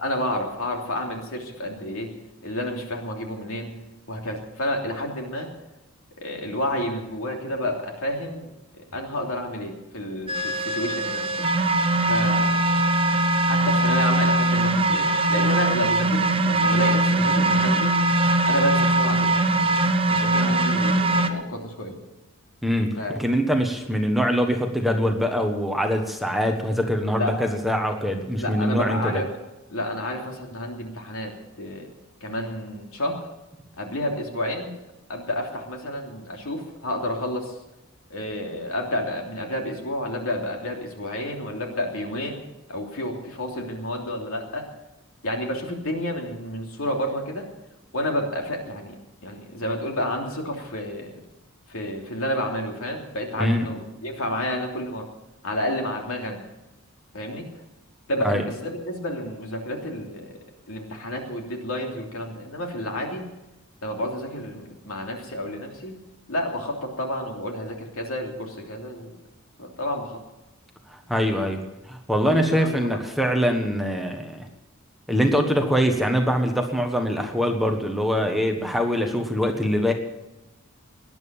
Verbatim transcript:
انا بعرف هعرف اعمل سيرش في قد ايه، اللي انا مش فاهمه اجيبه منين، وهكذا. فانا لحد ما الوعي من جوايا كده ببقى فاهم انا هقدر اعمل ايه في السيتويشن ده. حتى في الثانويه العامه انا فاكر ان انا لان انا لو ذاكرت بلاقي نفسي انا بنسى امم لكن انت مش من النوع اللي هو بيحط جدول بقى وعدد الساعات وهذاكر النهارده كذا ساعه وكده، مش لا من النوع انت ده؟ لا انا عارف مثلا ان عندي امتحانات كمان شهر، قبلها باسبوعين ابدا افتح مثلا اشوف هقدر اخلص، ابدا من قبلها باسبوع ولا ابدا قبلها باسبوعين ولا ابدا بيومين او في فاصل بين المواد ولا لا. يعني بشوف الدنيا من من الصوره بره كده، وانا ببقى فاهم يعني يعني زي ما تقول بقى عندي ثقه في في في اللي انا بعمله، فاهم؟ بقيت عارف انه ينفع معايا انا كل مره على الاقل مع دماغي انا، فاهمني؟ ده بقى بس ده بالنسبه للمذاكرات الامتحانات والديدلاينز والكلام ده. انما في العادي لما بقعد اذاكر مع نفسي او لنفسي لا بخطط طبعا، وبقول هذاكر كذا الكورس كذا طبعا بخطط. ايوه ايوه والله انا شايف انك فعلا اللي انت قلته ده كويس. يعني انا بعمل ده في معظم الاحوال برضو، اللي هو ايه، بحاول اشوف الوقت اللي باقي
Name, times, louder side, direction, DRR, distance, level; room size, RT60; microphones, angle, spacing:
voice 1, 0.0-2.1 2.4-3.7 4.1-5.5 6.2-11.5 12.0-12.6 13.5-17.9 18.5-19.3 19.6-22.0 23.0-23.2 27.2-27.4 28.4-29.3 29.7-31.9 32.2-33.2 33.8-34.8 35.1-37.5 38.1-42.4 42.7-44.7 45.2-47.5 47.9-48.9 49.2-51.2 51.7-55.1 55.4-56.4 57.1-57.4 58.1-60.4 60.7-63.2 63.8-66.0 66.3-69.1 69.6-70.2 72.2-73.2, left 1 dB, 65° left, 2 dB, 3.1 m, -30 dB
sound 1, 10.3-21.3, right 2 dB, 25° right, 0.9 m, -21 dB
voice 2, 22.6-29.2 53.4-53.7 58.2-58.4 70.9-71.6 71.9-74.4 75.1-79.9, equal, ahead, 3 dB, 1.3 m, -23 dB
18.0 x 10.5 x 7.1 m, 1.0 s
head